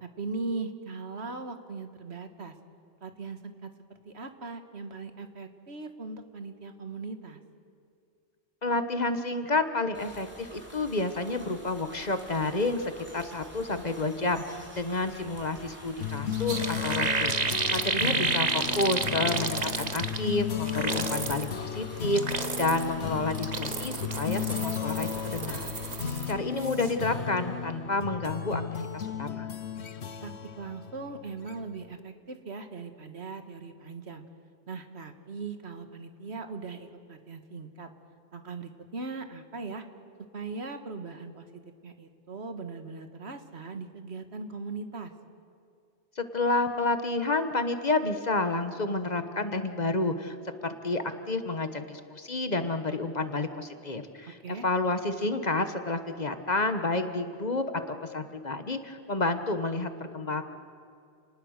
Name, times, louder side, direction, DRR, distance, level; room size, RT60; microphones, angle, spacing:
voice 1, 0.0-2.5 3.0-3.7 4.1-7.4 18.0-18.3 30.2-34.2 34.7-37.9 38.3-39.8 40.3-41.5 41.8-45.1 54.4-54.7, right 4 dB, 75° right, 8 dB, 1.8 m, -39 dB
voice 2, 8.6-25.7 26.3-28.6 28.9-29.5 46.2-50.3 50.6-54.4 54.6-60.4, left 2 dB, 40° left, 9 dB, 1.4 m, -30 dB
sound 1, 9.9-26.3, equal, 10° right, 3.5 m, -48 dB
sound 2, 16.0-31.9, left 8 dB, 80° left, 1.3 m, -35 dB
sound 3, 16.0-16.1 16.3-20.3 20.7-21.5 22.0-22.9 23.3-26.3 26.6-26.9, right 4 dB, 40° right, 1.2 m, -31 dB
30.0 x 19.5 x 6.6 m, 2.4 s
omnidirectional pair, 1.1 m